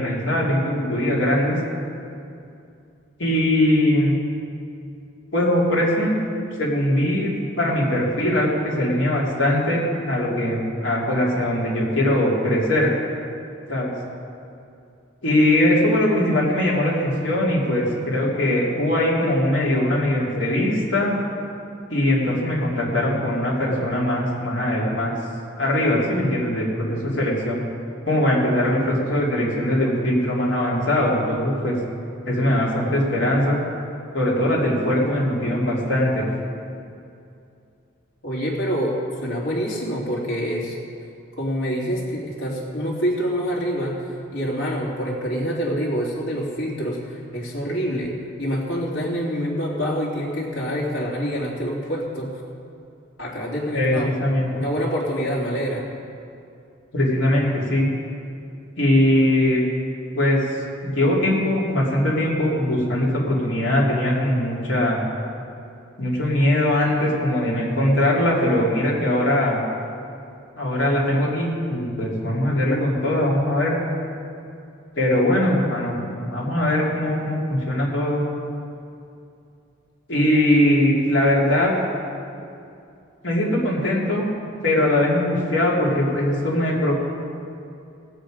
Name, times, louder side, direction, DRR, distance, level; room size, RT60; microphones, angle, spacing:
voice 1, 0.0-1.6 3.2-4.2 5.3-6.2 6.6-12.9 13.7-13.9 15.2-21.1 21.9-25.1 25.6-27.6 28.1-31.8 32.3-33.6 34.1-36.2 53.7-54.6 56.9-57.9 58.8-59.6 60.1-60.4 60.8-65.0 66.0-69.6 70.6-73.8 74.9-78.2 80.1-81.7 83.2-84.3 84.6-86.9, left 1 dB, 60° left, -5 dB, 3.2 m, -21 dB
voice 2, 38.2-40.8 41.4-44.0 44.3-48.1 48.4-52.3 53.2-54.1 54.5-55.8, equal, 80° left, -4 dB, 2.9 m, -26 dB
18.5 x 8.3 x 5.1 m, 2.6 s
head